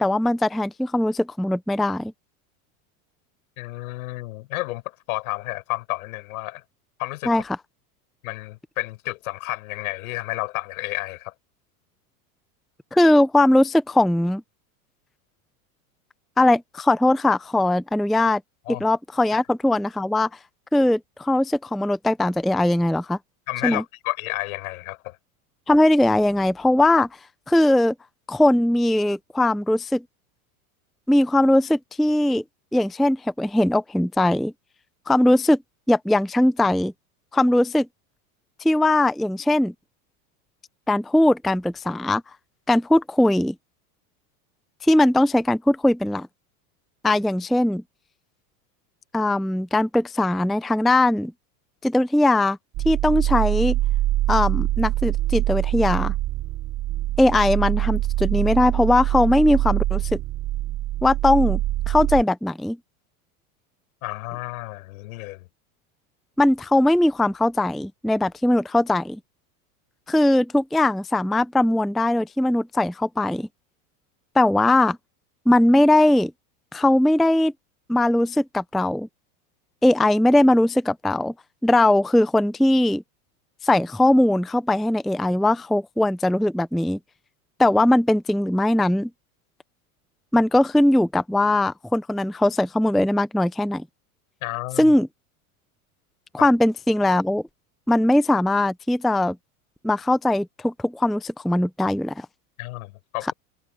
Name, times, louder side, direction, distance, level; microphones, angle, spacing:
voice 1, 0.0-2.1 7.3-7.4 12.9-14.4 16.4-18.4 18.7-20.3 20.7-23.2 23.6-23.8 25.7-27.1 27.5-27.9 28.3-30.0 31.1-32.4 32.7-34.5 35.1-35.6 35.9-36.9 37.3-37.9 38.6-39.7 40.9-42.2 42.7-43.5 44.8-46.3 47.0-47.8 49.1-51.3 51.8-52.6 52.8-53.8 54.3-56.1 57.2-60.2 61.0-61.6 61.9-62.8 66.4-69.2 70.1-73.5 74.4-75.0 75.5-76.3 76.7-77.5 77.9-79.1 79.8-81.3 81.6-83.0 83.6-87.0 87.6-89.1 90.3-93.8 94.8-95.1 96.3-97.4 97.9-99.4 99.8-102.3, left 1 dB, ahead, 0.5 m, -20 dB
voice 2, 3.6-6.6 7.0-7.4 8.2-11.3 18.7-18.8 23.5-25.2 64.0-65.5 94.4-94.9 96.4-96.5 102.6-103.3, left 20 dB, 70° left, 5.4 m, -31 dB
sound 1, 52.7-62.2, right 14 dB, 40° right, 1.5 m, -24 dB
supercardioid pair, 120°, 43 cm